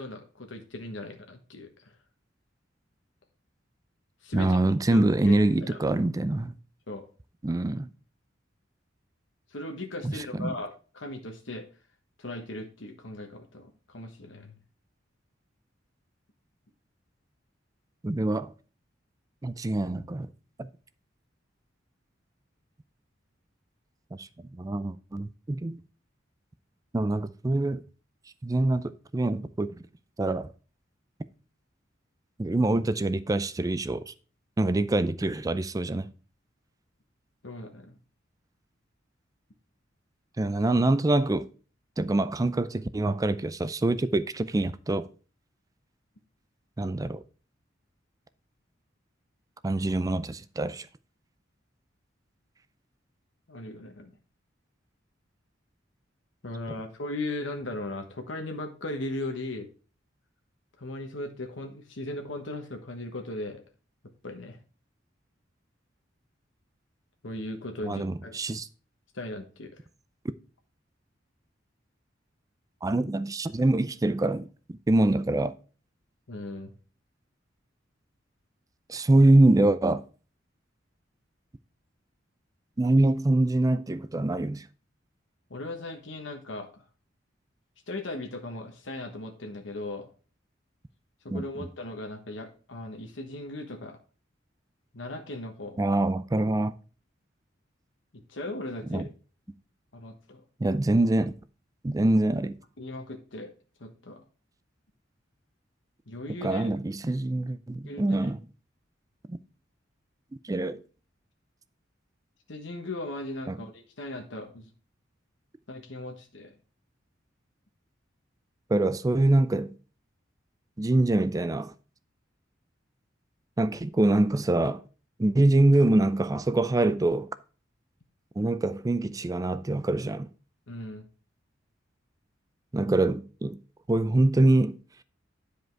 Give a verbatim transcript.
ようなことを言ってるんじゃないかなっていう。ああ、全部エネルギーとかあるみたいな。そう。うん。それを美化してるのが神として捉えてるっていう考え方かもしれない。それは間違いなくある。確かにな。でもなんかそういう自然なと、綺麗なとこ行ったら、今俺たちが理解してる以上、なんか理解できることありそうじゃない？そうだね。だからな、なんとなく、てかまあ感覚的にわかるけどさ、そういうとこ行くときにやっと、なんだろう、感じるものって絶対あるじゃん。あるよね。だからそういう、なんだろうな、都会にばっかりいるより、たまにそうやってコン自然のコントラストを感じることで、やっぱりね、そういうことまあでにも、し、したいなっていう。あれだって自然も生きてるから、生き物だから、うん。そういう意味では、何も感じないっていうことはないんですよ。俺は最近なんか、一人旅とかもしたいなと思ってるんだけど、そこで思ったのが、なんかや、あの伊勢神宮とか、奈良県の方、ああ、わかるわ。行っちゃう俺たち。いあ、もっと。や、全然、全然あり。言いまくって、ちょっと、余裕か、なんだ、で伊勢神宮。行けるんうじゃない？ん、いける。伊勢神宮はマジなんあか俺行きたいなと最近思ってて。だからそういうなんか神社みたいな、なんか結構なんかさ、伊勢神宮もなんかあそこ入ると、なんか雰囲気違うなってわかるじゃん。うん。だから、いこういう本当に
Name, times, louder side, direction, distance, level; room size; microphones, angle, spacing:
voice 1, 0.0-1.7 4.2-4.6 4.9-5.8 6.9-7.0 9.5-11.7 12.2-14.6 37.4-38.0 53.5-54.1 56.4-59.7 60.8-63.6 64.2-64.6 67.2-68.4 69.1-69.7 76.3-76.7 85.5-86.8 87.9-90.1 91.3-94.0 94.9-95.8 98.3-99.1 99.9-100.4 102.8-103.5 103.8-104.2 106.1-106.7 107.8-108.3 112.5-114.7 115.7-116.5 130.7-131.1, left 2 dB, 75° left, 1.3 m, -38 dB
voice 2, 4.3-6.5 7.4-7.9 10.0-10.5 18.0-18.5 19.4-20.3 20.6-20.7 24.1-25.8 26.9-27.8 28.4-29.7 30.2-30.5 32.4-34.1 34.6-36.1 40.4-41.5 42.0-45.1 46.8-47.2 49.6-50.9 67.8-68.7 72.8-75.5 78.9-80.0 82.8-84.7 91.3-91.4 95.8-96.7 98.9-99.0 100.6-101.3 101.8-102.6 106.4-108.4 109.3-109.4 110.4-110.8 113.5-113.6 118.7-119.7 120.8-121.7 123.6-124.8 125.2-127.3 128.4-130.3 132.7-133.6 133.9-134.8, right 2 dB, 20° right, 0.4 m, -25 dB
10.0 x 5.1 x 4.6 m
head